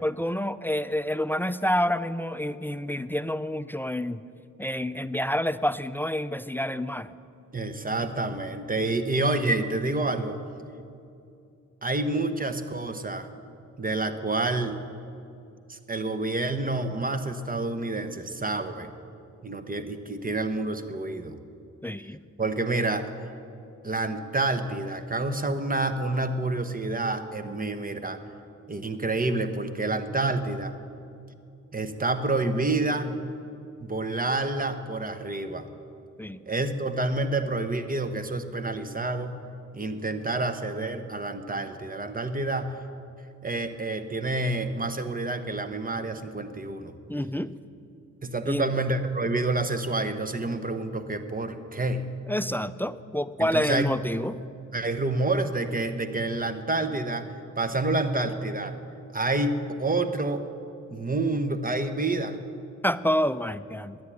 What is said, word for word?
Porque uno, eh, el humano está ahora mismo in- invirtiendo mucho en, en, en viajar al espacio y no en investigar el mar. Exactamente. Y, y oye, te digo algo, hay muchas cosas de la cual el gobierno más estadounidense sabe y no tiene, y que tiene al mundo excluido. Sí. Porque mira, la Antártida causa una, una curiosidad en mí, mira, increíble, porque la Antártida está prohibida volarla por arriba. Sí. Es totalmente prohibido, que eso es penalizado, intentar acceder a la Antártida. La Antártida eh, eh, tiene más seguridad que la misma Área cincuenta y uno. Ujú. Está Y, totalmente prohibido el acceso ahí. Entonces yo me pregunto que por qué. exacto. ¿Cu- ¿Cuál es Entonces el hay, motivo? hay rumores de que, de que en la Antártida, pasando la Antártida, hay otro mundo, hay vida. Oh my God.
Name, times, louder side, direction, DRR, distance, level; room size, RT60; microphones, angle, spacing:
voice 1, 0.0-4.2 4.6-7.1 21.8-22.2 36.2-36.4 47.1-47.5 48.5-48.7 52.3-54.4 62.8-64.0, left 1 dB, 5° left, 15 dB, 0.4 m, -28 dB
voice 2, 7.5-10.4 11.8-13.3 13.8-14.8 15.7-18.9 19.4-21.4 22.4-23.1 23.8-28.2 28.7-30.7 31.7-33.1 33.8-35.7 36.5-39.4 39.7-42.8 43.4-46.9 48.2-52.1 53.4-53.8 54.7-57.3 57.6-58.8 59.1-60.4 60.9-62.4, right 2 dB, 25° right, 9 dB, 1.0 m, -28 dB
10.5 x 9.5 x 9.9 m, 2.6 s
cardioid pair, 65°, 31 cm